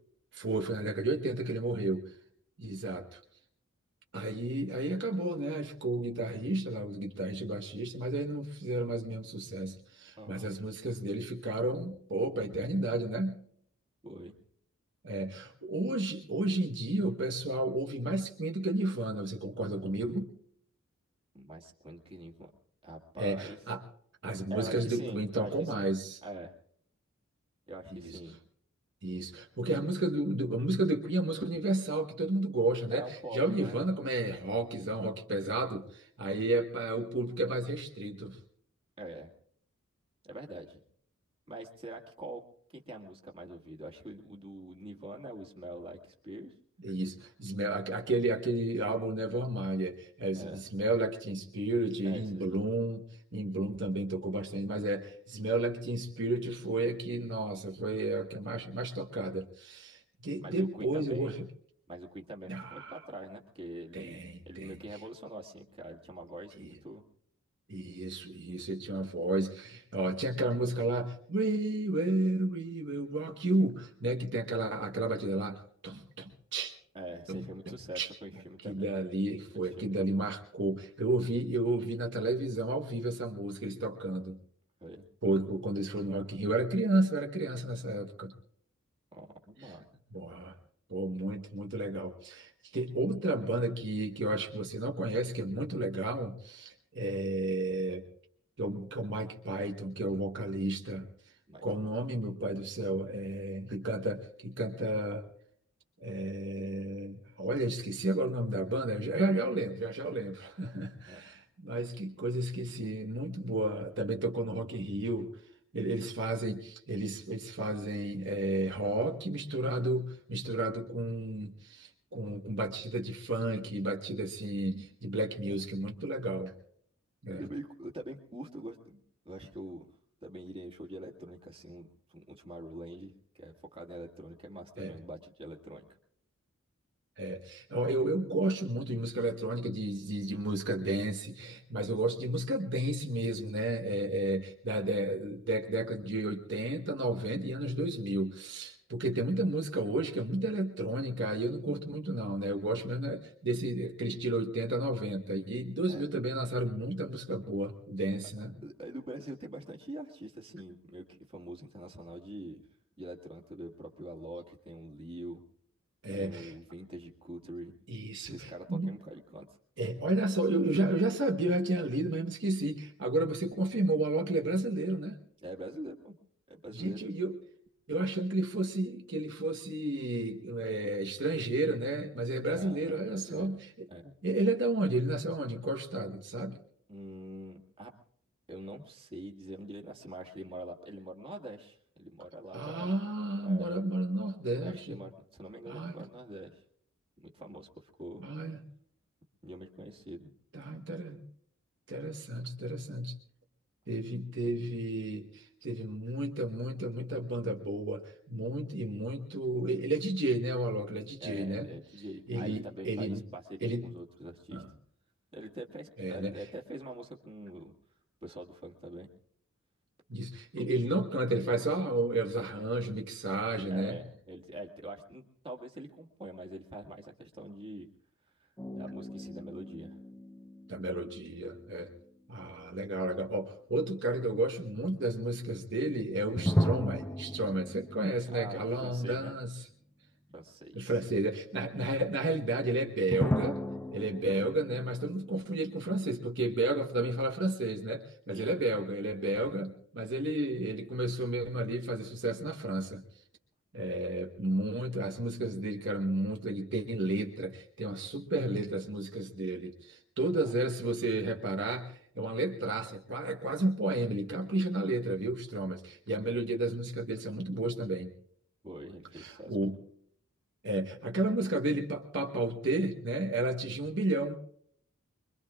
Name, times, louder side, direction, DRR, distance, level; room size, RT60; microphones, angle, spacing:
voice 1, 0.3-2.1 2.6-3.2 4.1-13.3 15.0-20.3 23.2-23.8 24.2-26.2 27.9-28.2 29.0-38.4 46.8-53.0 53.3-61.5 62.5-63.0 63.9-64.8 66.6-66.7 67.7-76.8 77.3-78.1 78.6-84.4 85.2-88.3 90.1-90.5 90.9-98.0 98.6-101.1 101.6-105.2 106.0-115.3 115.7-126.5 127.2-127.4 134.8-134.9 137.2-158.6 166.0-166.5 167.9-169.0 169.8-175.2 176.7-177.4 177.9-183.9 184.2-186.6 192.5-195.0 195.7-196.0 198.2-198.6 200.5-201.2 201.9-203.2 203.9-211.7 212.3-213.2 213.6-213.8 214.5-214.7 216.0-216.3 220.1-224.0 230.7-231.9 232.3-239.6 240.7-243.6 243.9-253.0 253.7-268.1 269.2-269.8 270.6-274.4, right 2 dB, 60° right, 2 dB, 1.3 m, -32 dB
voice 2, 10.2-10.5 14.0-14.4 21.3-22.5 22.8-23.6 24.5-25.9 26.2-26.5 27.7-28.4 32.9-33.8 39.0-39.3 40.2-40.8 41.5-42.4 42.7-46.5 50.4-50.6 52.0-52.6 60.4-61.4 61.9-64.2 64.5-67.0 76.9-79.0 79.6-80.3 84.8-85.0 89.1-90.0 101.5-101.6 111.1-111.3 125.5-125.6 127.3-129.0 129.3-129.9 130.2-135.9 155.9-156.0 158.4-162.6 163.0-165.4 166.2-167.8 168.2-169.5 175.4-176.1 176.5-177.1 182.5-183.6 183.9-184.1 186.9-187.9 188.5-192.9 193.4-193.9 194.6-196.6 197.2-198.3 199.4-200.3 211.2-214.6 215.3-217.7 218.2-219.1 223.7-227.9 228.8-230.0 238.3-239.3 240.3-240.9 248.3-248.5 260.4-260.7 268.6-269.8, right 1 dB, 25° right, 1 dB, 1.9 m, -45 dB
sound 1, 228.6-231.9 236.4-239.4 239.7-239.8 243.1-246.4, equal, 10° left, 0.7 m, -35 dB
24.5 x 23.0 x 2.5 m, 0.63 s
head